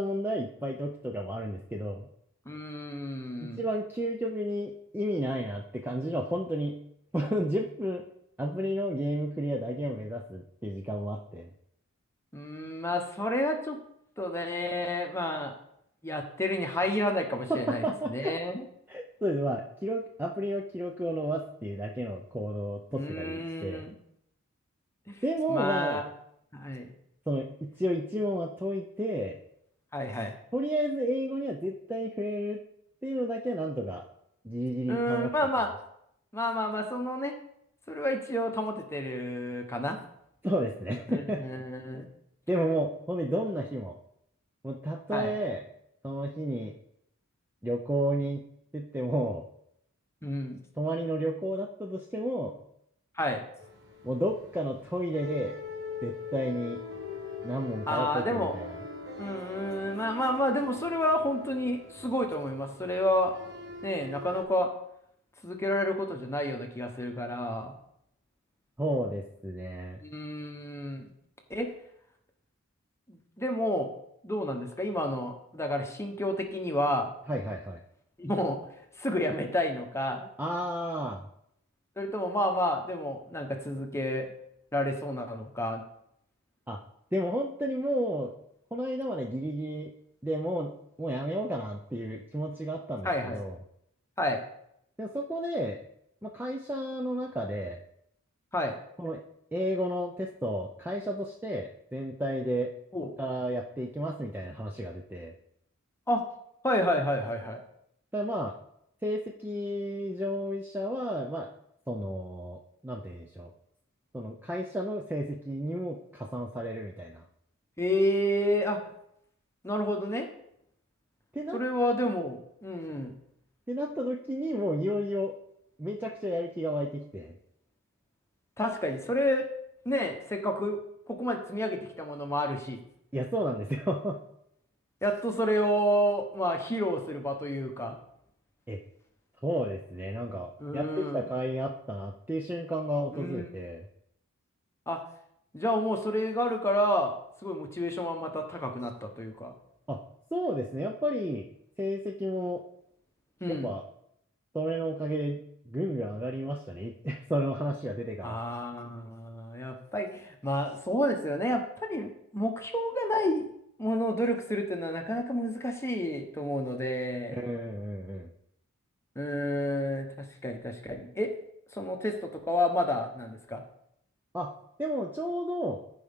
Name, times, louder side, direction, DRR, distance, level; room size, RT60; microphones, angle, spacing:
voice 1, 0.0-2.1 3.4-6.8 7.1-8.0 8.4-11.5 17.5-18.4 18.9-23.9 25.2-26.0 27.3-29.4 30.5-32.6 33.0-34.0 34.4-35.3 40.4-41.4 42.5-44.0 44.6-45.6 46.0-46.7 47.6-48.4 48.7-49.4 50.8-52.6 54.0-55.5 56.0-56.8 57.4-58.7 68.8-70.0 77.3-77.8 80.4-81.2 86.7-86.8 87.1-88.3 88.7-89.9 90.2-90.7 91.0-93.5 95.0-95.8 96.2-97.8 99.0-99.2 99.5-102.7 103.2-105.3 108.1-108.5 109.0-111.5 111.9-113.5 114.1-117.2 121.3-121.6 123.7-125.3 125.8-127.3 133.1-134.2 138.7-138.8 139.4-143.8 149.9-150.0 150.3-151.5 151.8-152.6 153.5-153.8 154.5-158.4 167.4-168.3 174.3-174.5 174.8-175.8, equal, 10° right, 1 dB, 0.5 m, -32 dB
voice 2, 2.5-3.6 12.3-13.8 14.2-15.5 16.0-18.6 22.9-23.9 25.1-25.2 25.5-26.1 26.5-26.9 29.9-30.3 34.9-35.7 36.3-37.3 37.9-40.0 41.1-42.1 45.1-45.3 50.2-50.6 53.2-53.4 57.9-58.5 59.2-63.3 63.8-64.7 65.4-67.7 70.0-71.1 71.5-71.7 73.1-73.9 74.2-77.1 78.2-78.6 79.0-80.3 82.0-84.3 84.7-85.8 93.0-93.4 94.2-94.4 98.5-98.8 102.9-103.1 106.1-106.2 106.6-107.6 117.8-118.8 119.6-120.3 121.5-123.1 128.6-129.5 129.8-130.8 131.1-132.8 135.0-138.0 140.6-141.2 143.1-143.5 144.9-145.0 145.5-147.1 147.4-149.5 153.4-153.7 158.2-163.5 163.8-167.4 169.2-171.3 171.7-173.6, left 1 dB, 10° left, 4 dB, 1.0 m, -30 dB
sound 1, 53.6-64.4, left 3 dB, 50° right, 1.7 m, -42 dB
14.5 x 4.9 x 3.6 m, 0.74 s
head